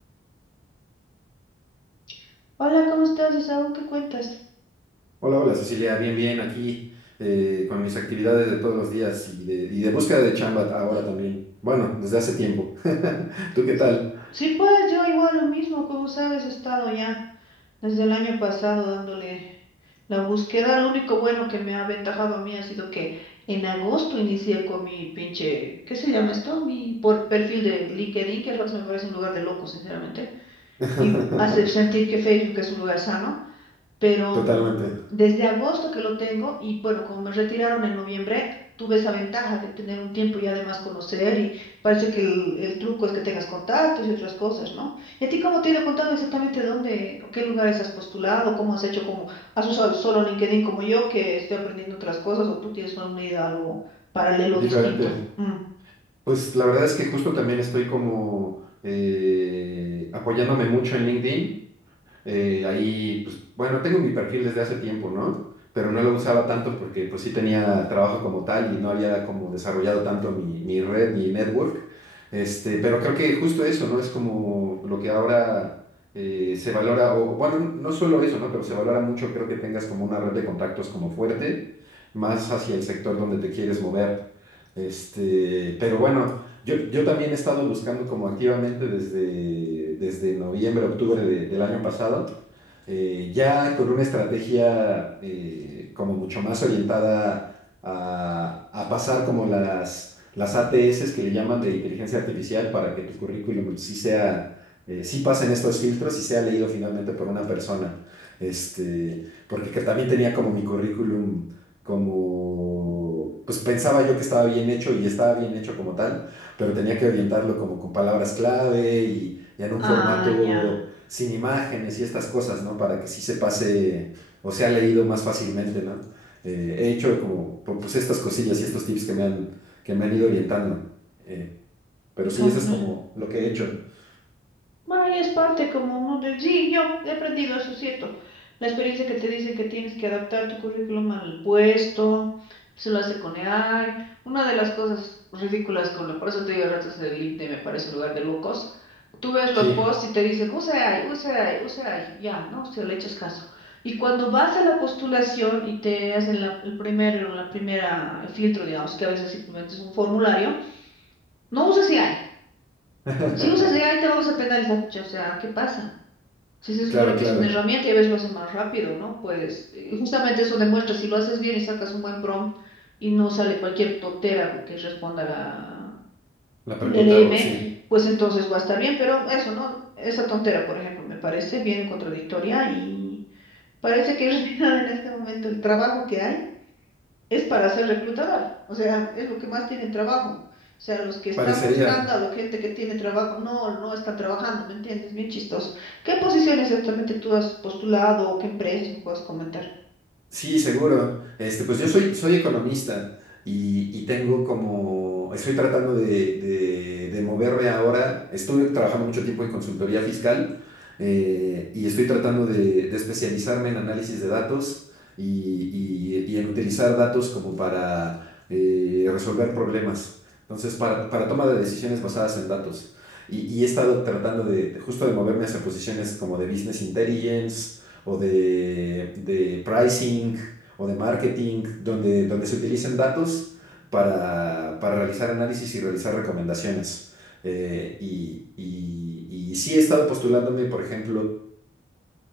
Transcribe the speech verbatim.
Hola, ¿cómo estás, Esaú? ¿Qué cuentas? Hola, hola Cecilia, bien, bien, aquí eh, con mis actividades de todos los días y de, y de búsqueda de chamba ahora también. Bueno, desde hace tiempo. ¿Tú qué tal? Sí, pues yo igual lo mismo, como sabes, he estado ya desde el año pasado dándole la búsqueda. Lo único bueno que me ha aventajado a mí ha sido que en agosto inicié con mi pinche, ¿qué se llama esto? Mi por perfil de LinkedIn, que es me parece un lugar de locos, sinceramente, y hace sentir que Facebook es un lugar sano, pero Totalmente. desde agosto que lo tengo y bueno, como me retiraron en noviembre, tuve esa ventaja de tener un tiempo ya de más conocer y parece que el, el truco es que tengas contactos y otras cosas, ¿no? ¿Y a ti cómo te he ido contando exactamente dónde, qué lugares has postulado, cómo has hecho, cómo has usado solo LinkedIn como yo que estoy aprendiendo otras cosas o tú tienes una idea algo paralelo distinto? Diferente. Mm. Pues la verdad es que justo también estoy como eh, apoyándome mucho en LinkedIn. Eh, ahí, pues bueno, tengo mi perfil desde hace tiempo, ¿no? Pero no lo usaba tanto porque pues sí tenía trabajo como tal y no había como desarrollado tanto mi, mi red, mi network. Este, pero creo que justo eso, ¿no? Es como lo que ahora eh, se valora, o bueno, no solo eso, ¿no? Pero se valora mucho, creo que tengas como una red de contactos como fuerte, más hacia el sector donde te quieres mover. Este, pero bueno, yo, yo también he estado buscando como activamente desde, desde noviembre, octubre de- del año pasado, eh, ya con una estrategia eh, como mucho más orientada a, a pasar como las, las A T S que le llaman de inteligencia artificial para que tu currículum sí sea, eh, sí pasen estos filtros y sea leído finalmente por una persona. Este, porque que también tenía como mi currículum como, pues pensaba yo que estaba bien hecho y estaba bien hecho como tal, pero tenía que orientarlo como con palabras clave y, y en un Ah, ya. formato sin imágenes y estas cosas, ¿no? Para que sí se pase o sea leído más fácilmente, ¿no? Eh, he hecho como pues estas cosillas y estos tips que me han, que me han ido orientando. Eh, pero sí, eso es Claro. como lo que he hecho. Bueno, y es parte como uno de... Sí, yo he aprendido eso, es cierto. La experiencia que te dice que tienes que adaptar tu currículum al puesto, se lo hace con A I. Una de las cosas ridículas con lo, por eso te digo a ratos el LinkedIn me parece un lugar de locos. Tú ves los Sí, posts y te dicen, usa A I, usa A I, usa A I, ya, ¿no? Si le echas caso. Y cuando vas a la postulación y te hacen la, el primero, la primera, el filtro, digamos, que a veces simplemente es un formulario, no uses A I. Si usas A I te vamos a penalizar, o sea, ¿qué pasa? Si se supone claro, que es una claro. herramienta y a veces lo hace más rápido, ¿no? Pues eh, justamente eso demuestra, si lo haces bien y sacas un buen prompt y no sale cualquier tontera que responda a la La pregunta, o- L M, sí. pues entonces va a estar bien, pero eso, ¿no? Esa tontera, por ejemplo, me parece bien contradictoria y parece que en realidad en este momento el trabajo que hay es para ser reclutador, o sea, es lo que más tienen trabajo. O sea, los que están Parecería. buscando a la gente que tiene trabajo, no, no están trabajando, ¿me entiendes? Bien chistoso. ¿Qué posiciones exactamente tú has postulado o qué empresas me puedes comentar? Sí, seguro. Este, pues yo soy, soy economista y, y tengo como, estoy tratando de, de, de moverme ahora. Estuve trabajando mucho tiempo en consultoría fiscal eh, y estoy tratando de, de especializarme en análisis de datos y, y- y en utilizar datos como para eh, resolver problemas. Entonces, para, para toma de decisiones basadas en datos. Y, y he estado tratando de, de justo de moverme hacia posiciones como de business intelligence o de, de pricing o de marketing, donde, donde se utilicen datos para, para realizar análisis y realizar recomendaciones. Eh, y, y, y sí he estado postulándome, por ejemplo,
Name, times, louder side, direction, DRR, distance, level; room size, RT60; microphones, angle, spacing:
voice 1, 2.6-4.3 14.3-17.2 17.8-19.5 20.1-30.3 31.0-31.1 31.4-33.3 34.0-38.4 38.8-53.8 54.1-55.1 55.4-55.6 119.8-120.7 132.4-132.9 134.9-142.3 142.8-148.6 149.2-160.8 161.5-162.2 163.1-165.9 166.6-172.7 173.0-176.0 176.8-183.2 183.8-186.4 187.3-190.4 190.8-192.5 192.8-199.7, equal, 30° left, -1 dB, 1.4 m, -24 dB
voice 2, 5.2-6.8 7.2-14.3 30.8-31.6 34.3-35.0 54.5-55.2 56.3-58.5 58.8-61.6 62.2-65.4 65.7-75.7 76.1-81.6 81.9-84.2 84.8-92.3 92.9-97.4 97.8-100.0 100.4-104.4 104.9-111.5 111.8-120.8 121.1-129.5 129.8-130.8 131.3-131.5 132.2-133.8 149.5-149.8 163.1-163.7 166.9-167.5 176.7-177.6 191.4-192.0 200.3-214.7 215.2-220.1 220.5-230.5 230.8-241.2, equal, 20° right, -2 dB, 1.3 m, -24 dB
5.0 x 4.8 x 3.8 m, 0.64 s
head